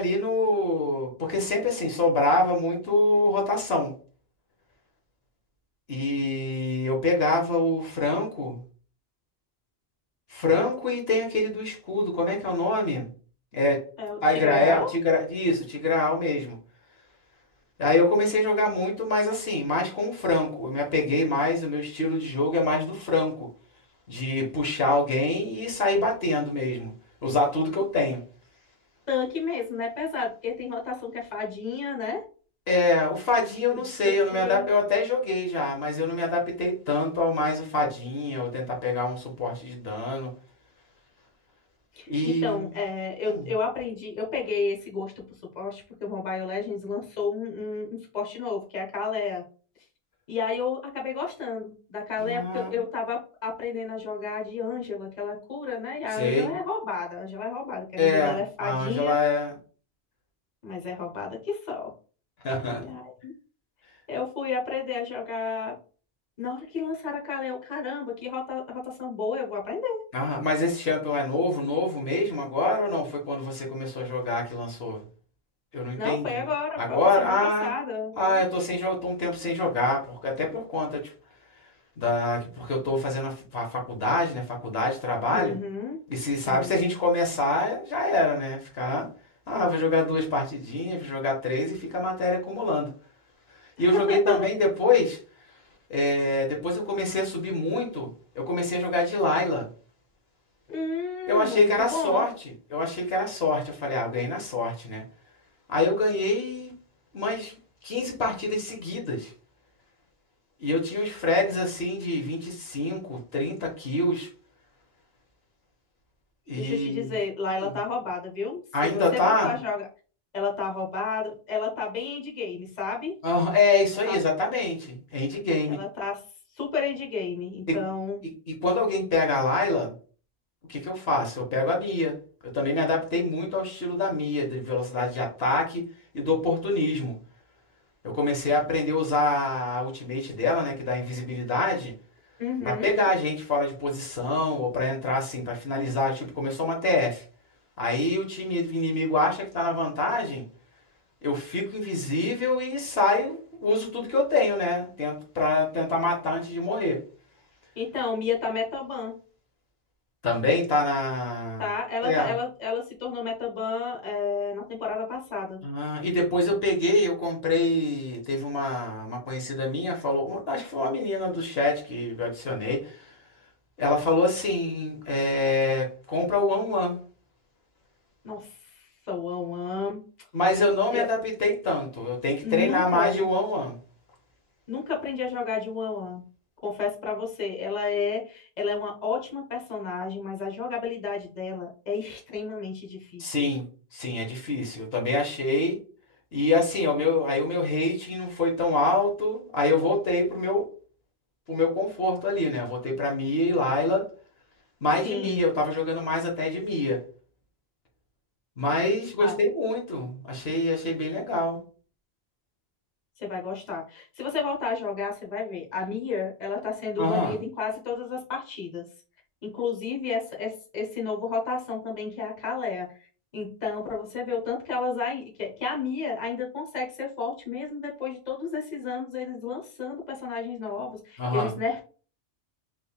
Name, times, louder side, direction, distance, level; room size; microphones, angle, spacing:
voice 1, 0.0-3.9 5.9-8.6 10.3-13.1 13.5-13.8 14.2-16.6 17.8-23.5 24.1-26.9 27.2-28.2 32.7-40.3 42.1-42.7 43.2-43.5 52.2-52.8 56.1-56.5 58.0-59.6 62.4-62.8 70.1-75.0 75.7-76.4 76.8-77.7 78.2-81.1 82.0-85.5 86.1-89.1 89.5-92.9 93.8-95.2 95.9-98.1 98.3-99.7 101.3-102.3 102.7-105.0 105.7-106.7 107.1-107.6 107.8-109.3 110.6-114.3 116.5-117.2 117.6-117.7 118.7-119.6 123.2-125.8 127.7-127.8 128.5-129.9 130.7-132.2 132.4-135.8 136.1-137.1 138.0-141.9 142.6-147.2 147.8-150.4 151.2-157.0 160.2-161.7 162.0-162.3 165.6-173.1 173.8-177.0 180.3-183.8 193.2-193.7 193.9-195.8 196.3-200.6 201.5-204.1 204.8-207.0 208.6-211.6 217.0-217.3 231.2-231.6, left 2 dB, 65° left, 1.1 m, -25 dB
voice 2, 14.0-14.9 29.1-32.2 33.7-34.7 41.9-45.2 45.5-49.4 50.3-59.2 60.6-61.9 62.7-63.3 64.1-65.7 66.4-70.0 76.0-78.4 85.3-86.0 86.4-86.8 93.8-94.4 100.7-102.2 116.6-119.8 120.3-123.2 124.1-124.2 125.7-126.2 126.6-128.2 142.4-142.9 157.8-159.1 161.6-165.6 178.2-180.0 180.9-181.1 182.4-183.3 184.7-186.2 186.6-193.3 205.0-205.5 209.2-209.3 213.2-218.8 219.4-223.0 223.3-231.8, left 5 dB, 45° left, 0.9 m, -31 dB
3.5 x 3.1 x 2.3 m
omnidirectional pair, 1.1 m